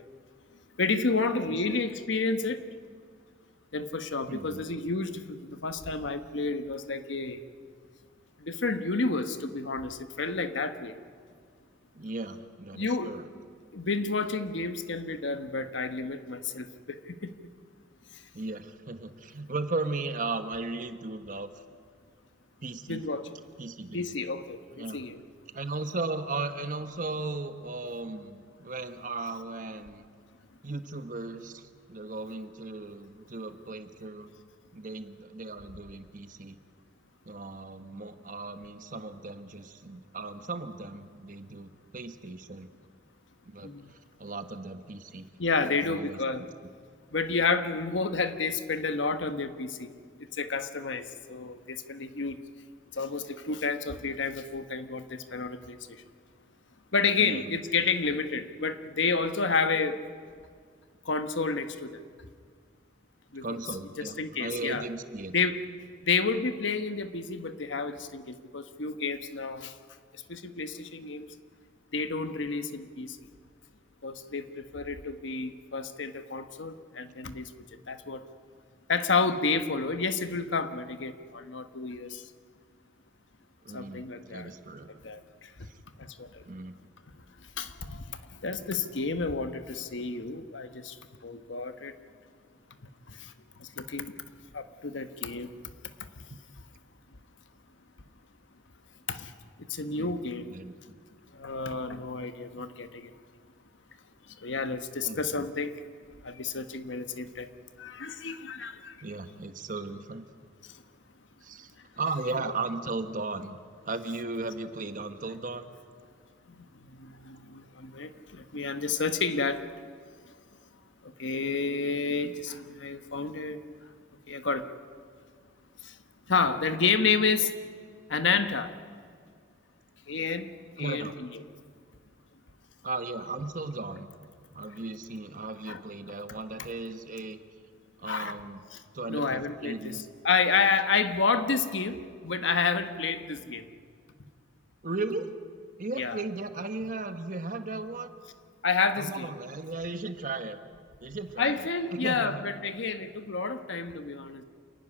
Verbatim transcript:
But if you want to really experience it, then for sure, because there's a huge difference. The first time I played, it was like a different universe. To be honest, it felt like that way. Yeah, that's true. You binge watching games can be done, but I limit myself. Yeah. Well, for me, um, I really do love P C, Binge watching. P C P C, games. okay. Yeah, P C game. and also, uh, and also, um, when uh, when YouTubers they're going to do a playthrough, they they are doing P C. Um, mo- uh, I mean, some of them just um, some of them they do PlayStation, but a lot of them P C. Yeah, they do Always because, P C. but you have to know that they spend a lot on their P C. It's a customized, so they spend a huge. It's almost like two times or three times or four times what they spend on a PlayStation. But Yeah. again, it's getting limited. But they also have a console next to them because Console, yeah. just in case, I, I yeah, did see it. they they would be playing in their P C, but they have it just in case because few games now, especially PlayStation games, they don't release in P C because they prefer it to be first in the console and then they switch it. That's what that's how they follow it. Yes, it will come, but again, one or two years, something Mm, like that that. is correct. Like that. That's what I mean. Mm. That's this game I wanted to see you. I just forgot it. I was looking up to that game. It's a new game. Then, Uh, no idea, not getting it. So yeah, let's discuss okay. something. I'll be searching by the same time. Yeah, it's so different. Oh yeah, Until Dawn. Have you have you played Until Dawn? One minute. Let me. I'm just searching that. Okay, just I found it. Okay, I got it. Ha, that game name is Ananta. A N A N T A. Oh yeah, Until Dawn. Have you seen? Have you played that one? That is a um No, I haven't played this. twenty fifteen. I, I I bought this game, but I haven't played this game. Really? You have Yeah, played that? I have. You have that one? I have this Come on, game. man. Yeah, you should try it. You should try I felt yeah, it. but again, it took a lot of time to be honest.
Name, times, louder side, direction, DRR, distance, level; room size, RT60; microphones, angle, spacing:
voice 1, 0.8-2.6 3.7-7.4 8.4-11.0 12.7-13.1 13.7-17.3 22.9-23.3 23.9-25.2 43.6-43.9 45.4-46.4 47.1-49.9 50.3-52.4 52.9-55.8 56.9-60.0 61.0-62.0 63.3-63.6 64.0-64.8 65.3-65.6 66.0-69.7 70.3-71.3 71.9-73.2 74.0-77.5 77.9-78.2 78.9-82.2 83.7-84.5 85.0-85.2 86.0-86.4 87.6-91.0 91.2-92.0 93.1-93.3 93.6-94.1 94.5-95.5 99.1-99.3 99.7-100.5 101.3-103.1 104.4-105.8 106.2-107.5 107.8-108.9 112.4-112.5 116.6-116.7 116.9-119.7 121.0-123.6 124.3-124.6 125.8-125.9 126.3-127.5 128.1-128.7 130.1-130.5 130.8-131.4 135.7-135.8 138.1-138.3 139.1-143.7 146.0-146.2 148.6-149.3 151.4-154.4, left 4 dB, 85° left, 9 dB, 1.1 m, -30 dB
voice 2, 1.5-1.8 4.3-4.7 11.9-13.3 18.3-21.6 22.6-23.0 23.6-24.1 24.8-25.0 25.5-30.0 30.6-34.3 34.7-36.6 37.2-42.7 43.4-45.3 45.6-46.5 57.2-57.6 63.4-65.3 83.6-84.9 85.6-85.8 86.4-86.8 96.3-96.4 99.9-100.1 100.5-101.0 102.6-102.7 105.0-105.5 109.0-110.2 111.4-113.6 113.8-115.8 126.3-126.5 130.8-131.1 132.8-134.1 134.5-137.4 138.0-138.6 138.9-140.1 144.8-145.3 145.8-148.1 149.0-150.6 151.0-152.4, right 3 dB, 45° right, 9 dB, 1.1 m, -36 dB
27.5 x 11.0 x 10.0 m, 2.1 s
head